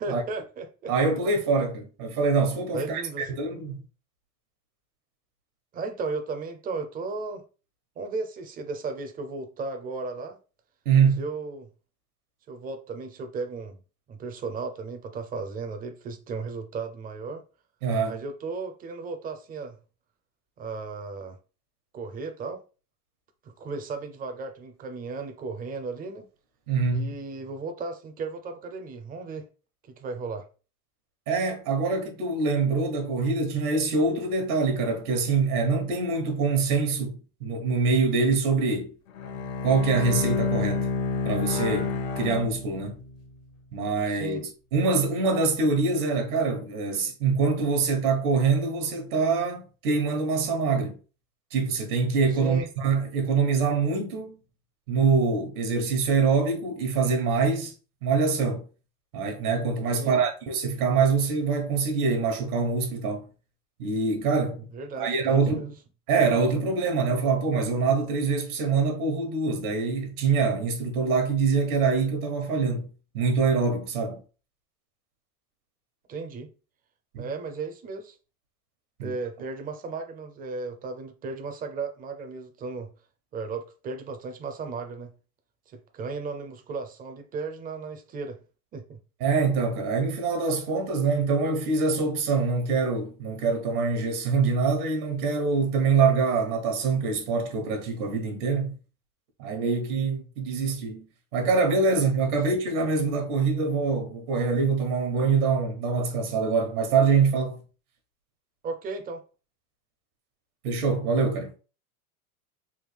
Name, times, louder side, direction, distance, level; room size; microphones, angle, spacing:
voice 1, 0.0-0.9 2.7-3.3 5.7-7.4 8.0-10.4 11.2-11.7 12.5-13.8 14.1-17.4 18.1-19.8 20.6-21.4 21.9-22.6 23.4-26.3 26.9-29.5 29.9-30.5 44.1-44.4 52.4-52.7 59.9-60.2 64.7-65.7 76.1-76.5 77.2-78.2 79.0-82.9 83.3-85.1 85.7-88.4 88.7-89.0 108.6-109.2, right 4 dB, 20° right, 0.4 m, -35 dB
voice 2, 0.9-3.8 10.8-11.2 17.8-18.2 26.7-27.1 31.3-38.9 39.6-40.9 41.2-43.0 43.7-44.4 44.7-51.0 51.5-54.3 54.9-57.7 58.0-58.6 59.1-63.2 63.8-64.7 65.0-65.7 66.1-72.9 73.1-74.2 77.1-77.3 79.0-79.1 89.2-98.8 99.4-101.0 101.3-107.6 110.6-111.5, right 4 dB, 80° right, 1.2 m, -24 dB
Bowed string instrument, 39.1-43.2, left 4 dB, 65° left, 0.9 m, -29 dB
3.5 x 2.3 x 3.3 m
supercardioid pair, 115°, 44 cm